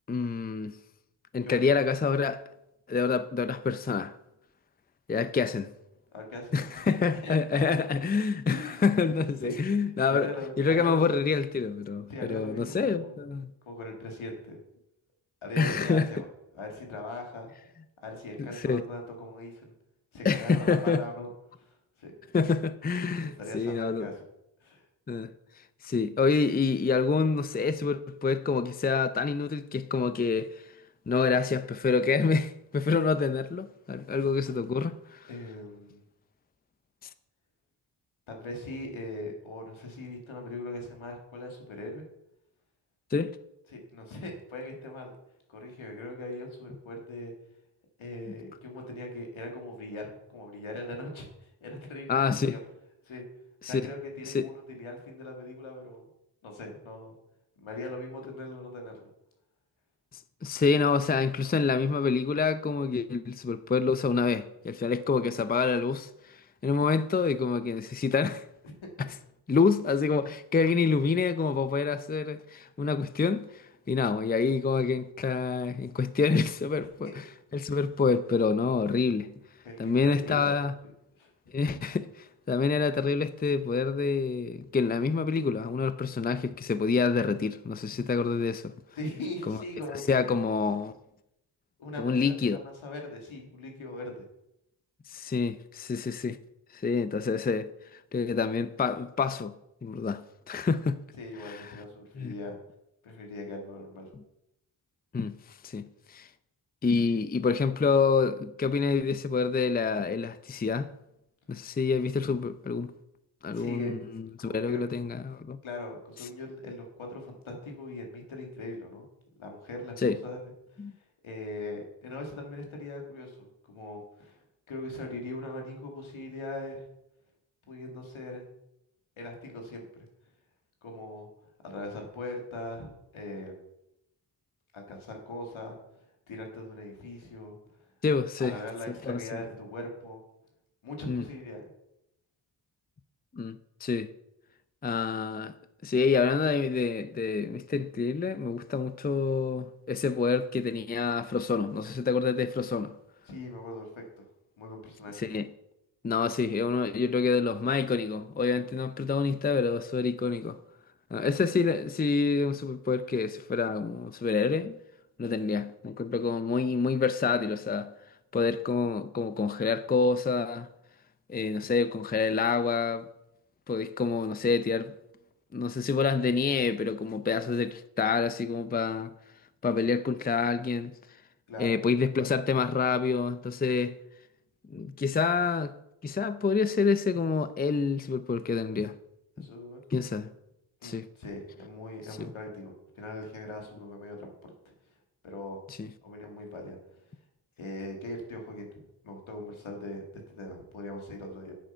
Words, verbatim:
Mm, entraría a la casa ahora de, otra- de otras personas. ¿Ya qué hacen? ¿A qué hacen? No sé. No, ¿Cuál pero era, yo creo que cuál me era? aburriría el tiro, pero, Sí, a mí lo pero no mismo, sé. como, como con el presidente. A ver qué hace, po. A ver si trabaja, a ver si descansa un Sí. rato, como dicen. Si es que agarra la pala o no. Sí, estaría Sí, saber qué no. hace. Eh, Sí, oye, y, y algún, no sé, superpoder como que sea tan inútil que es como que, no, gracias, prefiero quedarme, prefiero no tenerlo, Al- algo que se te ocurra. Em, Tal vez sí, eh, o no sé si viste una película que se llama Escuela de Superhéroes. ¿Sí? Sí, no sé, puede que esté mal. Corrígeme, creo que había un superpoder de eh, que uno tenía que, era como brillar, como brillar en la noche. Era terrible Ah, entretenido. sí, Sí, o sea, creo sí, que tiene como una sí. utilidad al fin de la película, pero no sé, no, me haría lo mismo tenerlo o no tenerlo. Sí, no, o sea, incluso en la misma película como que el superpoder lo usa una vez y al final es como que se apaga la luz en un momento y como que necesitan luz, así como que alguien ilumine como para poder hacer una cuestión y nada, y ahí como que entra en cuestión el superpoder, el superpoder, pero no, horrible. Es que También estaría igual. Sí. está, también era terrible este poder de que en la misma película uno de los personajes que se podía derretir, no sé si te acordás de eso. Sí, Como sí, que se como hacía que como, una, como un esa, esa líquido. masa verde, sí, un líquido verde. Sí, sí, sí, sí. Sí, entonces ese creo que también pa- paso, en verdad. Sí, igual en ese caso preferiría, preferiría quedarme normal. Mm, sí. Y, y por ejemplo, ¿qué opinas de ese poder de la elasticidad? No sé si has visto el super- algún, Sí, que algún como superhéroe que que, lo tenga o algo. claro, según yo, en en Los Cuatro Fantásticos y en míster Increíble, ¿no? La mujer, la Sí, esposa de... Eh, no, eso también estaría curioso, como creo que se abriría un abanico de posibilidades pudiendo ser elástico siempre, como atravesar puertas, eh, alcanzar cosas, tirarte de un edificio, sí, pues, sí, alargar las sí, todo extremidades de eso. tu cuerpo, muchas Mm, posibilidades. mm, sí. Ah, sí, y hablando de, de, de míster Increíble, me gusta mucho ese poder que tenía Frozono. No sé si te acuerdas de Frozono. Sí, me acuerdo perfecto, muy buen personaje. Sí. No, sí, es uno, yo creo que de los más icónicos. Obviamente no es protagonista, pero es súper icónico. Ah, ese sí, sí es un superpoder que si fuera como un superhéroe, lo tendría. Me encuentro como muy, muy versátil, o sea, poder como, como congelar cosas, eh, no sé, congelar el agua, podéis como, no sé, tirar, no sé si bolas de nieve, pero como pedazos de cristal, así como para pelear contra alguien. Eh, Claro, podéis desplazarte más rápido, entonces quizá, quizá podría ser ese como el superpoder que tendría. eso, ¿Quién sabe? mm, Sí, sí, es muy, es muy sí, práctico. Al final él genera su propio medio de transporte, pero sí. opinión muy válida. Eh, qué divertido, Joaquín. Me gustó conversar de, de este tema. Podríamos seguir otro día.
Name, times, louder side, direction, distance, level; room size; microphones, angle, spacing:
voice 1, 0.1-0.8 1.3-2.4 2.9-4.1 5.1-5.7 6.5-10.3 10.6-13.5 15.6-16.1 18.6-18.8 20.2-21.0 22.3-24.1 25.1-25.3 25.8-30.5 31.1-35.3 43.1-43.4 52.1-52.6 53.6-53.8 54.3-54.4 60.1-68.5 69.5-77.2 77.5-79.3 79.8-80.7 81.5-88.7 89.5-89.6 90.1-90.9 92.0-92.6 95.1-96.4 96.7-99.5 99.8-101.0 101.4-101.7 102.2-102.3 105.1-105.8 106.1-106.3 106.8-110.9 111.5-112.9 113.4-115.6 120.0-120.2 120.8-120.9 138.0-138.5 139.1-139.2 141.1-141.2 143.3-144.1 144.8-145.5 145.8-152.9 155.2-155.5 156.0-160.6 161.1-164.8 165.2-167.9 168.3-170.7 171.3-173.1 173.7-174.9 175.5-179.1 179.6-180.9 181.6-184.0 184.7-185.7 186.0-188.9 189.9-190.3 190.8-191.1 192.2-192.3 195.7-195.9, left 5 dB, 20° left, 0.5 m, -27 dB
voice 2, 6.1-6.9 7.2-7.6 8.5-8.8 9.2-11.3 12.1-13.1 13.7-14.6 15.4-16.3 16.5-17.5 18.0-19.7 20.1-22.1 23.2-24.2 24.6-24.8 35.3-36.0 38.3-42.0 43.7-45.1 45.5-47.3 48.0-52.6 53.0-53.2 53.6-56.1 56.4-57.1 57.6-59.1 68.6-68.7 77.6-77.7 79.6-80.5 81.2-81.3 89.0-90.2 91.8-94.3 101.2-102.6 103.0-104.1 113.5-113.9 114.4-114.8 115.6-119.1 119.4-120.0 120.2-120.4 120.7-120.9 121.2-126.9 127.7-128.4 129.2-129.9 130.8-131.3 131.6-133.5 134.7-135.8 136.3-137.6 138.4-140.2 140.8-141.6 153.3-154.0 154.6-155.2 181.5-181.8 189.4-189.8 190.8-194.3 194.6-194.7 195.2-195.6 196.0-196.8 197.6-201.5, left 2 dB, 85° left, 2.4 m, -40 dB
9.1 x 8.7 x 5.7 m
cardioid pair, 65°, 47 cm